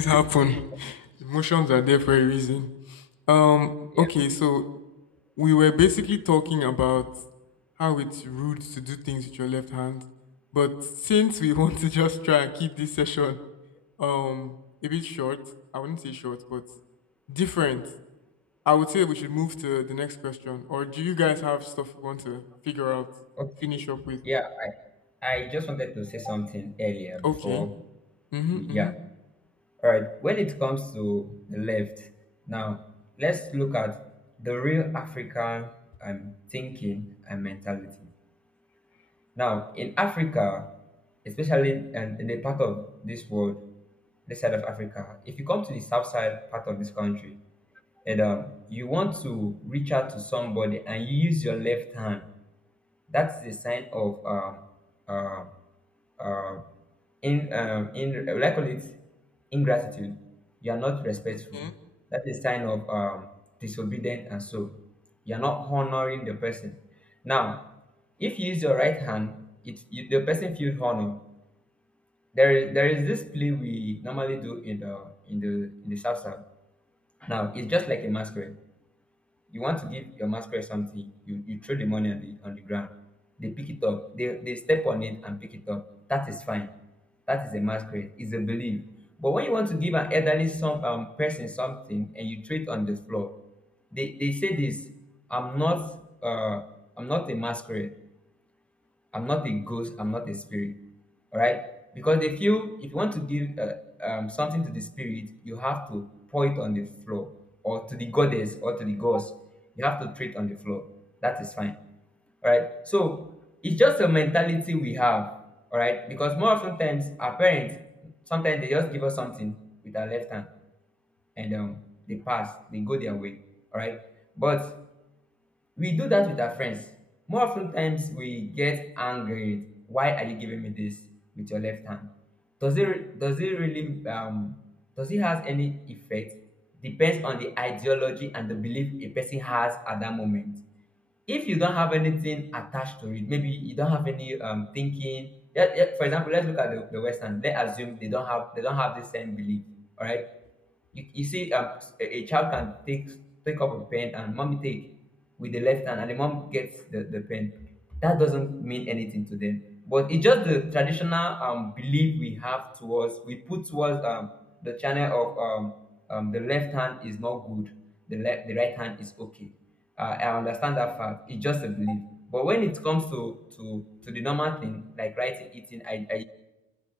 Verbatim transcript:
happen. Emotions are there for a reason. Um, Yeah. okay, so we were basically talking about how it's rude to do things with your left hand. But since we want to just try and keep this session um a bit short, I wouldn't say short, but different. I would say we should move to the next question. Or do you guys have stuff you want to figure out, Okay. finish up with? Yeah, I I just wanted to say something earlier Okay. before. Mm-hmm. Mm-hmm. Yeah. All right. When it comes to the left, now let's look at the real African um, thinking and mentality. Now, in Africa, especially and in the part of this world, this side of Africa, if you come to the south side part of this country, and um, you want to reach out to somebody and you use your left hand, that's a sign of uh, uh, uh, in um, in uh, like call it ingratitude. You are not respectful. Okay. That's a sign of um, disobedient, and so you are not honoring the person. Now, if you use your right hand, it you, the person feels honor. There is there is this play we normally do in the in the in the south south. Now it's just like a masquerade. You want to give your masquerade something, you, you throw the money on the on the ground. They pick it up. They, they step on it and pick it up. That is fine. That is a masquerade. It's a belief. But when you want to give an elderly some um, person something and you throw it on the floor, they, they say this. I'm not uh I'm not a masquerade. I'm not a ghost. I'm not a spirit. All right, because they feel if you want to give uh, um, something to the spirit, you have to pour it on the floor, or to the goddess, or to the gods. You have to treat on the floor. That is fine. All right. So it's just a mentality we have. All right, because more often times our parents sometimes they just give us something with our left hand, and um, they pass, they go their way. All right, but we do that with our friends. More often times we get angry. Why are you giving me this with your left hand? Does it does it really um does it has any effect? Depends on the ideology and the belief a person has at that moment. If you don't have anything attached to it, maybe you don't have any um thinking. Yeah, yeah, for example, let's look at the, the Western. Let's assume they don't have they don't have the same belief. All right. You, you see, um, a, a child can take take up a pen and mommy take with the left hand, and the mom gets the, the pen. That doesn't mean anything to them. But it's just the traditional um belief we have towards we put towards um the channel of um, um the left hand is not good, the left the right hand is okay. Uh, I understand that fact. It's just a belief. But when it comes to to to the normal thing like writing, eating, I, I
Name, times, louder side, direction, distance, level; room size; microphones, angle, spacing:
voice 1, 0.0-3.7 4.0-4.6 5.4-7.1 7.8-10.0 10.5-10.7 11.0-13.4 14.0-14.5 14.8-15.4 15.7-16.6 17.3-17.8 18.7-23.1 23.6-24.2 27.2-27.7 28.3-28.9 61.5-61.7, left 9 dB, 55° left, 2.1 m, -24 dB
voice 2, 24.2-24.8 25.2-27.7 28.5-29.0 29.8-32.1 32.5-32.8 33.2-34.0 34.4-35.7 36.0-38.1 39.4-40.7 41.3-43.6 44.3-47.4 48.1-52.3 53.1-54.6 55.1-55.5 56.2-56.6 57.2-58.9 59.5-60.2 60.6-61.7 62.1-63.3 63.6-64.7 65.3-66.8 67.2-67.7 68.2-71.2 72.3-76.4 77.2-78.6 79.5-82.9 83.4-85.8 86.1-86.7 87.3-88.8 89.2-93.4 93.9-94.9 95.3-96.7 97.0-98.0 99.1-100.8 101.3-107.3 107.6-109.3 109.8-110.9 111.2-111.8 112.4-113.3 113.6-115.4 115.7-119.6 119.8-120.5 121.4-121.8 122.1-123.4 123.7-124.0 124.4-124.8 125.8-126.9 127.3-131.0 131.4-132.1 132.6-134.6 135.0-136.3 136.8-140.6 141.3-149.6 150.0-150.3 150.9-153.2 153.5-154.9 155.4-157.5 158.0-164.3 164.6-165.7 166.1-167.7 168.1-169.5 170.0-172.0 172.3-176.2, left 1 dB, 5° left, 1.9 m, -28 dB
29.5 x 15.0 x 7.5 m
supercardioid pair, 80°, 41 cm